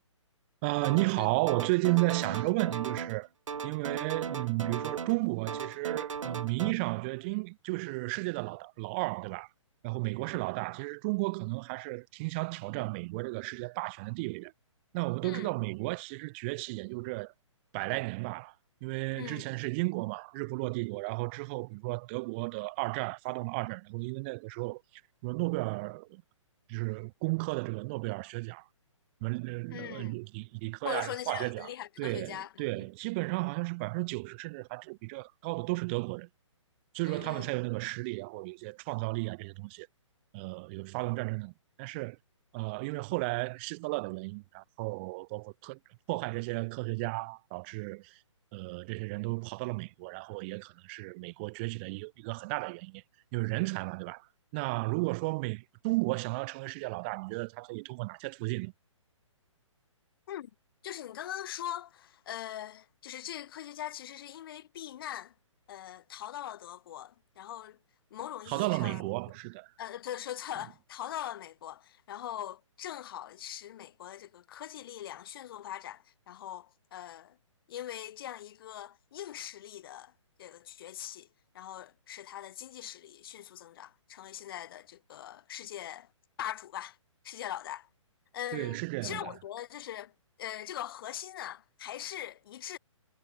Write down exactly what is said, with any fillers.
呃，你好，我最近在想一个问题，就是因为，嗯，比如说中国，其实呃，名义上我觉得应就是世界的老大老二嘛，对吧？然后美国是老大，其实中国可能还是挺想挑战美国这个世界霸权的地位的。那我们都知道，嗯美国其实崛起也就这百来年吧，因为之嗯前是英国嘛，日不落帝国，然后之后比如说德国的二战发动了二战，然后因为那个时候什么诺贝尔就是工科的这个诺贝尔学奖。什么呃呃嗯，理理理科呀、什或者说那些么化学奖，很厉害的科学对家，嗯对，基本上好像是百分之九十，甚至还是比这高的都是德国人，所以说他们才嗯嗯有那个实力，然后有一些创造力啊这些东西，呃，有发动战争的。但是呃，因为后来希特勒的原因，然后包括科迫害这些科学家，导致呃这些人都跑到了美国，然后也可能是美国崛起的一个一个很大的原因，因为人才嘛，对吧？那如果说美中国想要成为世界老大，你觉得它可以通过哪些途径呢？嗯，就是你刚刚说，呃，就是这个科学家其实是因为避难，呃，逃到了德国，然后某种意逃到了美义上，国，是的。呃，对，说错了，逃到了美国，然后正好使美国的这个科技力量迅速发展，然后呃，因为这样一个硬实力的这个崛起，然后使它的经济实力迅速增长，成为现在的这个世界霸主吧，世界老大。对，嗯，是这样的。其实我觉得就是，呃，这个核心呢还是一致。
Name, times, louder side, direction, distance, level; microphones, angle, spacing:
voice 1, 0.6-3.3 3.6-9.5 9.8-14.5 14.9-17.3 17.7-18.5 18.8-24.8 25.2-26.2 26.7-28.6 29.2-31.7 32.0-36.3 36.9-39.9 40.3-41.5 41.8-42.2 42.5-45.8 46.1-48.2 48.5-53.0 53.3-54.3 54.5-58.7 68.5-69.7 88.5-89.3, right 27 dB, 20° right, 0.4 m, -33 dB
sound 1, 0.8-1.2 1.5-3.2 3.5-5.2 5.5-6.7, right 6 dB, 75° right, 0.7 m, -37 dB
voice 2, 19.2-19.5 29.7-30.2 30.8-32.8 37.0-37.5 60.3-60.5 60.8-65.3 65.7-67.8 68.1-69.1 69.8-77.4 77.7-80.1 80.4-81.3 81.5-86.1 86.4-87.0 87.2-87.9 88.3-90.1 90.4-92.8, left 11 dB, 45° left, 1.7 m, -41 dB
figure-of-eight pair, 135°, 16 cm